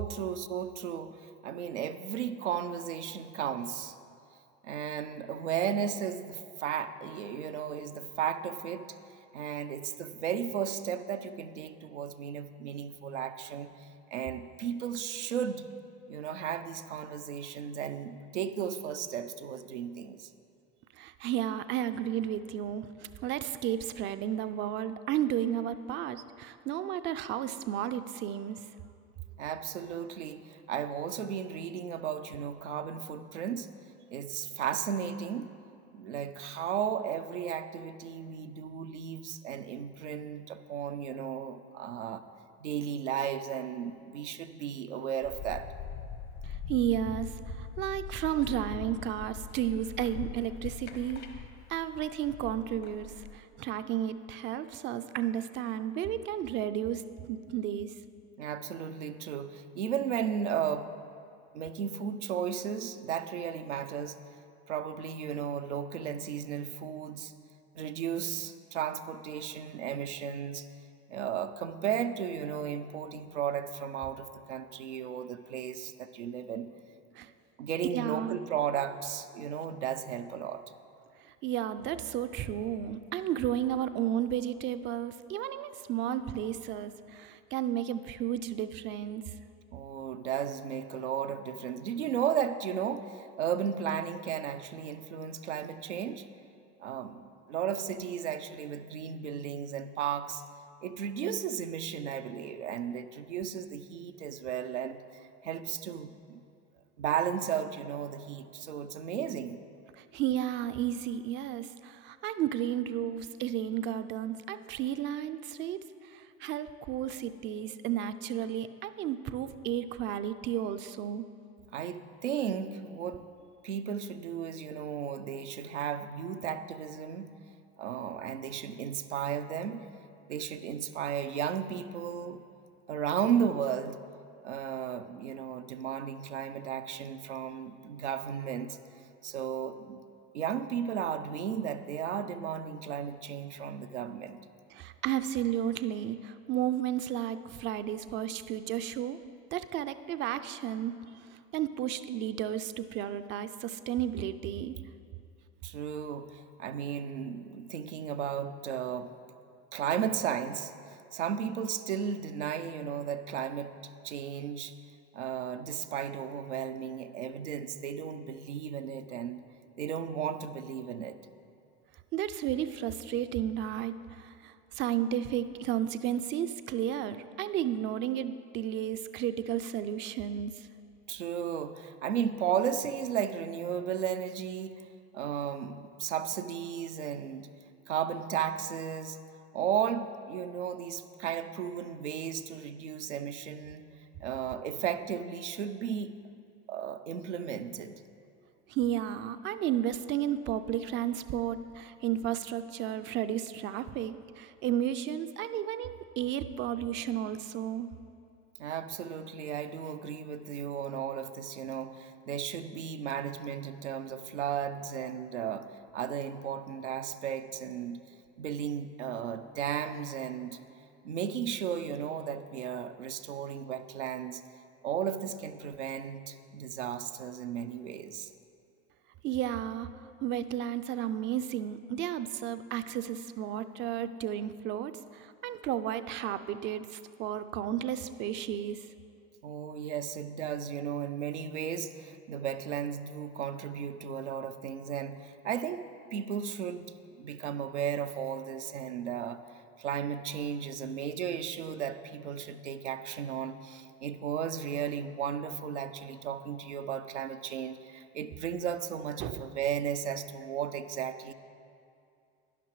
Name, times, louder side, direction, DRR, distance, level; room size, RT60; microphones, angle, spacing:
voice 1, 0.0-4.0 4.6-9.0 9.3-15.7 16.1-20.3 29.4-33.7 34.1-35.5 35.9-42.3 42.6-45.7 58.4-60.9 61.5-64.2 64.7-67.3 67.7-70.7 71.1-76.7 77.2-77.3 77.6-80.6 89.7-96.3 96.8-100.4 100.8-106.4 107.0-109.6 121.7-123.3 123.6-127.4 127.8-129.9 130.3-132.4 132.9-134.0 134.4-138.8 139.2-140.0 140.3-144.4 155.6-159.1 159.7-163.8 164.0-164.8 165.1-169.4 169.8-171.2 181.1-184.9 185.1-187.5 187.9-189.2 189.5-193.8 194.2-196.1 196.7-198.0 208.6-218.0 218.4-220.6 221.0-224.4 224.8-228.3 239.4-245.8 246.1-261.3, right 8 dB, 90° right, 8 dB, 0.5 m, -34 dB
voice 2, 21.0-28.6 46.4-51.2 51.7-57.9 77.1-77.3 77.9-78.4 81.4-89.2 110.0-121.2 144.7-149.2 149.5-154.8 172.1-180.7 198.7-207.9 229.2-238.9 259.2-259.5, right 11 dB, 35° right, 11 dB, 0.4 m, -33 dB
sound 1, 45.2-53.3, left 7 dB, 50° left, 1.1 m, -42 dB
11.5 x 10.0 x 3.1 m, 2.4 s
hypercardioid pair, 80°, 34 cm